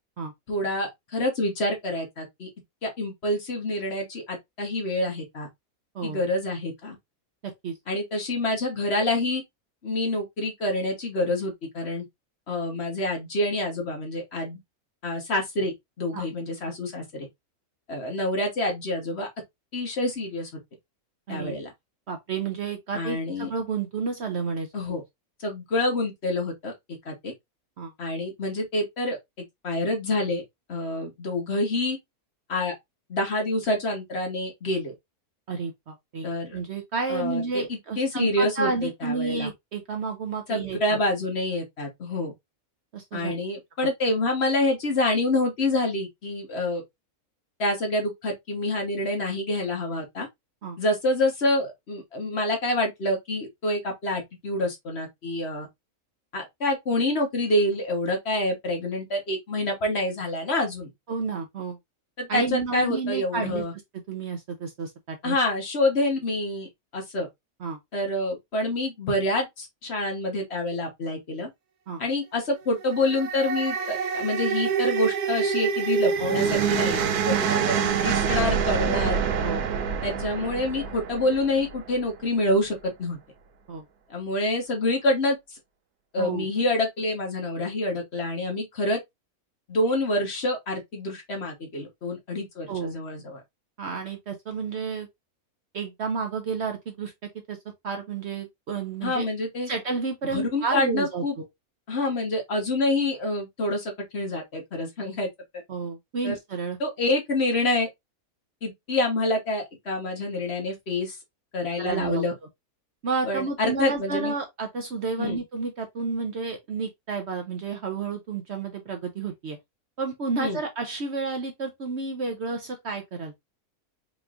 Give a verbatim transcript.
हां. थोडा खरंच विचार करायचा, की इतक्या इम्पल्सिव्ह निर्णयाची आत्ता ही वेळ आहे का? ही हो. गरज आहे का? नक्कीच. आणि तशी माझ्या घरालाही मी नोकरी करण्याची गरज होती. कारण अ, माझे आजी आणि आजोबा म्हणजे आज अ, सासरे हां. दोघंही म्हणजे सासू-सासरे अ, नवऱ्याचे आजी-आजोबा अतिशय सीरियस होते अरे त्यावेळेला. बापरे! म्हणजे एकात एक आणि सगळं गुंतूनच आलं म्हणायचं हो. तुमचं. सगळं गुंतलेलं होतं एकात एक. हां. आणि म्हणजे ते तर एक्सपायरच झाले. अ, दोघंही आ दहा दिवसाच्या अंतराने गेले. अरे बापरे! तर म्हणजे अ, काय ते म्हणजे अ, इतके सीरियस संकटं आली होते की नाही त्यावेळेला. एक एका मागोमाग सगळ्या येतात. बाजूने येतात. हो. तसं झालं आणि तुमच्या पण बाबतीत. तेव्हा मला ह्याची जाणीव नव्हती झाली, की अ, त्या सगळ्या दुःखात, की मी हा निर्णय नाही घ्यायला हवा होता. हां. जसं-जसं म मला काय वाटलं, की तो एक आपला ॲटिट्यूड असतो ना, की अ, आ काय कोणी नोकरी देईल, एवढं काय आहे, प्रेग्नंट तर एक महिना पण नाही झालाय ना अजून. हो ना. हो. तर आणि त्याच्यात काय नऊ होतं महिने काढलेच एवढं? असते तुम्ही असं तसं सपाटं. हां, शोधेन मी असं. हां, तर अ, पण मी बऱ्याच शाळांमध्ये त्यावेळेला अप्लाय केलं हां. आणि असं खोटं बोलून तर मी त म्हणजे ही तर गोष्ट अशी आहे की ती लपवण्यासारखी नाहीये. कोणी दिसणार, कळणार. हो, त्याच्यामुळे मी खोटं बोलूनही कुठे नोकरी मिळवू शकत नव्हते. हो, त्यामुळे सगळीकडनंच अ, हो. मीही अडकले, माझा नवराही अडकला आणि आम्ही खरंच दोन वर्ष आर्थिकदृष्ट्या मागे गेलो. दोन अडीच वर्ष हो. जवळ-जवळ. आणि त्याचं म्हणजे एकदा मागं गेलं आर्थिकदृष्ट्या, की त्याचं फार म्हणजे अ, हां, म्हणजे म्हणजे ते सेटल होईपर्यंत भरून फार वेळ काढणं खूप जातो. हां, म्हणजे अजूनही अ, थोडंसं कठीण जातंय खरं सांगायचं तर. हो, होईल तर सरळ. तो एक निर्णय किती आम्हाला त्या एका माझ्या निर्णयाने फेस करायला करायला लावलं. लावलं. मग आता पण मग अर्थात तुम्हाला म्हणजे जर मी अ, आता हं. सुदैवाने तुम्ही त्यातून म्हणजे निघताय बा म्हणजे हळू-हळू तुमच्यामध्ये प्रगती होतीये. पण पुन्हा हं. जर अशी वेळ आली तर तुम्ही वेगळं असं काय कराल?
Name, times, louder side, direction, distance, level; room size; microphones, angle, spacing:
voice 1, 0.5-2.5 2.8-5.5 6.0-7.0 7.9-9.4 9.8-12.0 12.5-14.6 15.0-17.3 17.9-19.3 19.7-20.5 21.3-21.7 22.9-23.5 24.7-25.0 25.4-26.7 27.0-27.3 28.0-29.2 29.6-30.4 30.7-32.0 32.5-32.7 33.1-34.9 36.2-36.6 37.1-39.5 40.5-42.3 43.1-46.8 47.6-50.3 50.8-55.7 56.3-60.9 62.2-63.7 65.2-67.3 67.9-71.5 72.0-79.2 80.0-83.2 84.1-85.6 86.1-89.0 89.7-93.4 99.0-99.7 100.3-101.3 101.9-105.3 106.2-106.4 106.8-107.9 108.6-111.2 111.5-112.3 113.2-114.3 115.2-115.4 120.4-120.6, left 1 dB, 45° left, 1.3 m, -27 dB
voice 2, 7.4-7.7 16.1-16.2 21.3-21.6 22.1-25.0 27.8-27.9 35.5-41.0 42.9-43.3 50.6-50.8 61.1-61.8 62.3-63.6 64.1-65.3 67.6-67.8 71.9-72.0 77.2-78.1 79.4-79.7 83.7-83.8 86.2-86.5 92.7-93.0 93.8-95.1 95.7-99.3 99.7-101.5 105.7-106.8 111.8-112.2 113.0-119.6 120.0-123.3, right 4 dB, 55° right, 0.9 m, -31 dB
sound 1, 72.8-82.1, right 6 dB, 85° right, 1.2 m, -26 dB
5.1 x 3.1 x 2.4 m
omnidirectional pair, 1.6 m